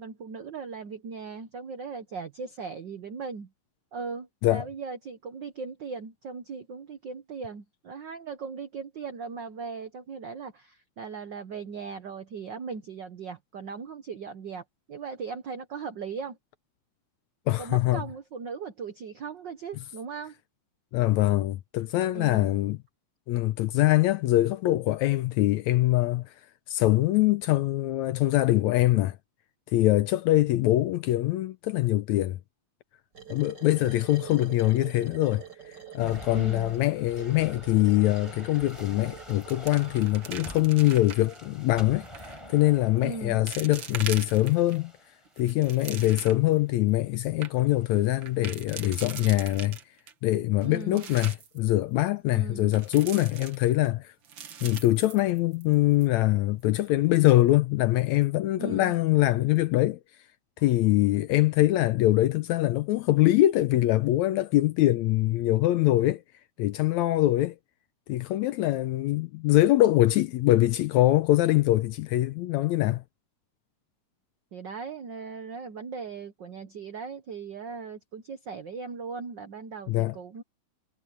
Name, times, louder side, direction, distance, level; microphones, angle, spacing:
voice 1, 0.0-3.5 3.9-16.4 17.5-20.4 22.1-22.5 36.3-36.7 43.0-43.4 50.6-51.1 52.3-52.7 58.6-59.0 74.5-80.4, right 5 dB, 80° right, 1.0 m, -38 dB
voice 2, 17.5-18.0 20.9-22.8 23.3-26.3 26.7-29.2 29.7-32.4 33.3-42.1 42.5-44.9 45.4-49.8 50.2-54.1 54.6-60.0 60.6-66.2 66.6-67.6 68.1-73.0 79.9-80.2, left 16 dB, 80° left, 1.7 m, -23 dB
sound 1, 33.2-40.3, right 9 dB, 30° right, 6.0 m, -45 dB
sound 2, 36.0-45.4 46.1-46.6 47.7-48.4, equal, 10° left, 6.6 m, -47 dB
sound 3, 38.7-39.0 39.3-41.4 42.0-42.4 43.0-43.1 43.5-44.8 45.2-46.5 46.9-47.0 47.2-47.5 48.2-50.1 50.6-51.6 52.7-53.9 54.2-55.7 56.0-56.1 56.6-56.9, right 8 dB, 50° right, 1.6 m, -41 dB
omnidirectional pair, 3.7 m